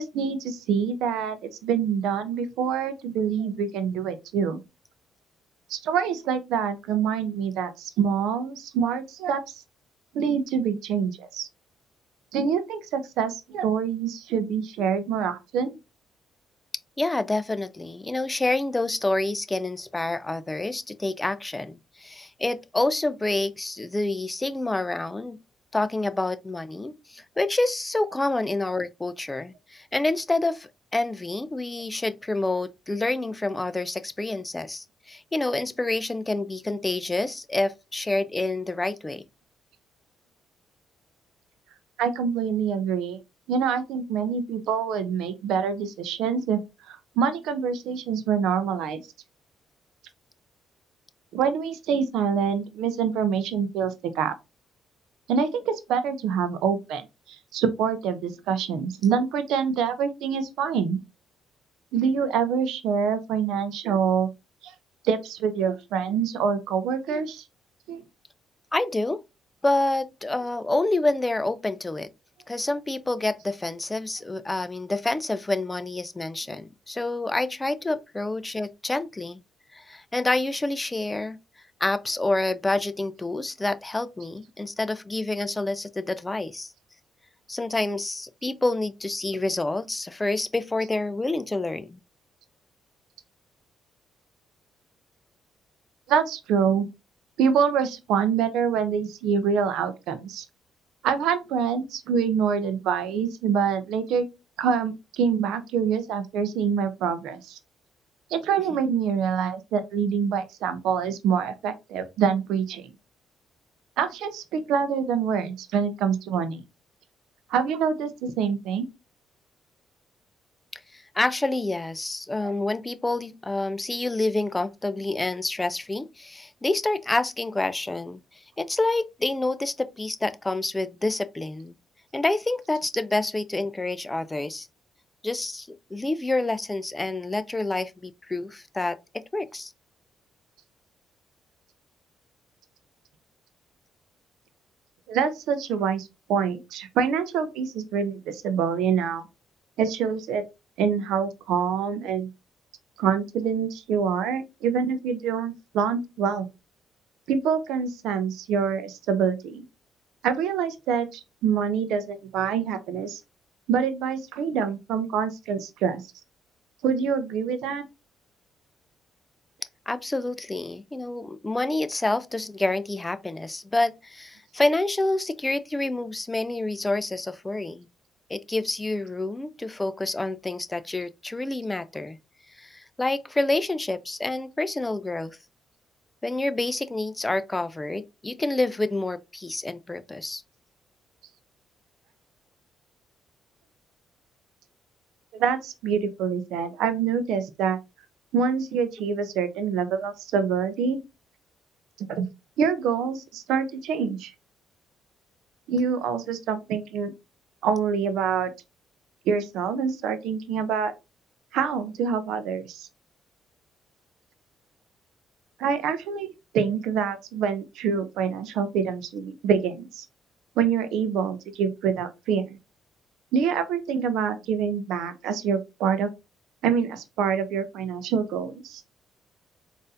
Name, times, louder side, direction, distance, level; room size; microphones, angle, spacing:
voice 1, 0.0-4.6 5.7-9.4 10.1-11.5 12.3-15.8 42.0-43.2 43.5-46.6 46.9-49.0 51.3-54.3 55.3-61.0 61.9-64.3 64.6-64.7 65.0-67.4 67.9-68.0 96.1-96.9 97.4-100.5 101.0-104.3 104.6-107.6 108.3-112.9 114.0-116.6 117.5-118.9 122.4-122.5 145.1-149.2 149.8-150.4 150.8-152.3 153.0-156.5 157.3-159.6 160.2-163.2 163.7-166.0 166.8-167.8 195.3-197.8 198.3-201.0 202.0-202.3 202.6-204.3 205.7-207.1 207.6-208.5 209.3-210.9 211.5-212.9 215.6-220.0 220.6-222.5 223.3-226.1 226.6-228.8, right 7 dB, 90° right, 0.5 m, -26 dB
voice 2, 17.0-25.4 25.7-39.2 68.7-69.2 69.6-72.1 72.5-79.4 79.7-81.4 81.8-86.7 87.5-92.0 120.7-128.2 128.6-131.7 132.1-134.7 135.2-139.7 169.9-177.9 178.3-182.2 182.6-185.4 186.2-190.4, left 2 dB, 15° left, 0.4 m, -28 dB
4.0 x 2.5 x 2.6 m
cardioid pair, 90°, 0 cm